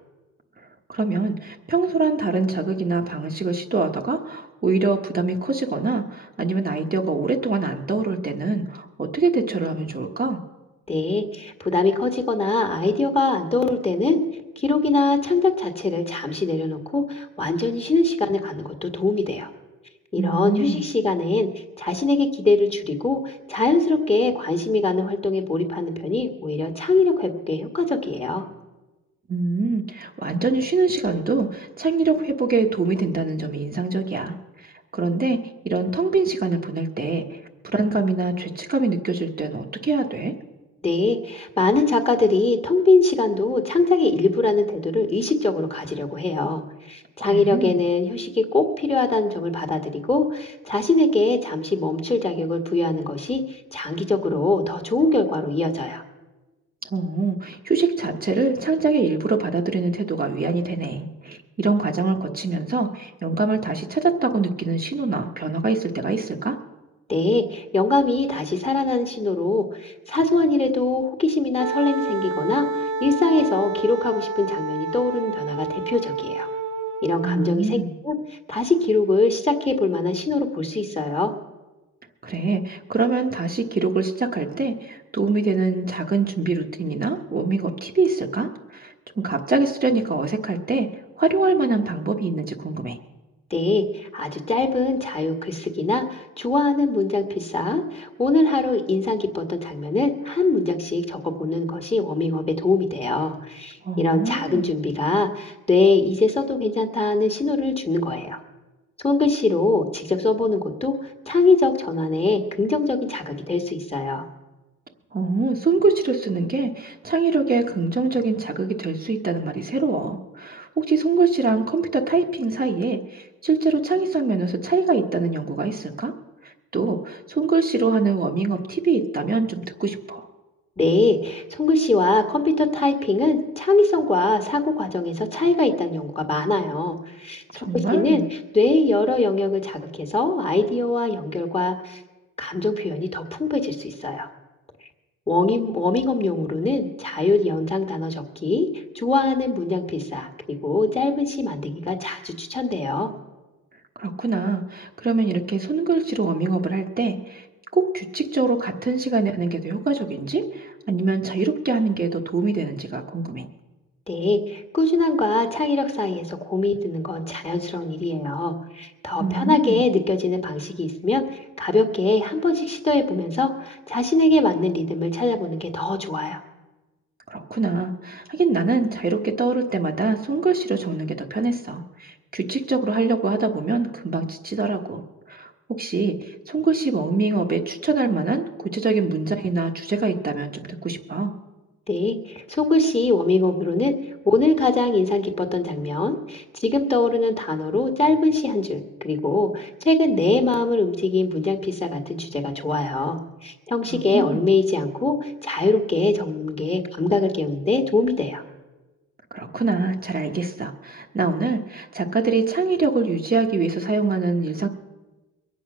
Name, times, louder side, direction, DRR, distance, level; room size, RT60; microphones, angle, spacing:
voice 1, 0.9-10.4 20.2-20.8 29.3-34.4 34.6-40.3 47.2-47.8 56.9-66.6 77.2-77.9 82.2-90.9 91.2-93.0 103.8-104.8 115.1-126.1 126.4-130.3 137.5-138.3 153.9-157.4 157.7-163.5 169.2-169.8 177.3-191.3 203.9-204.4 209.3-214.7, right 4 dB, 30° right, 2 dB, 1.3 m, -24 dB
voice 2, 10.9-14.2 14.6-19.5 20.1-21.5 21.8-28.5 40.8-46.6 46.9-56.0 67.1-76.5 77.0-78.2 78.5-81.3 93.5-108.4 109.0-114.2 130.8-137.4 137.7-138.2 138.5-142.0 142.4-144.3 145.3-148.7 148.9-153.1 164.1-176.4 191.9-194.0 194.3-208.4, left 3 dB, 20° left, 6 dB, 1.8 m, -22 dB
Wind instrument woodwind instrument, 71.6-77.5, right 3 dB, 80° right, 1.5 m, -28 dB
22.0 x 8.5 x 6.2 m, 1.1 s
cardioid pair, 90°, 30 cm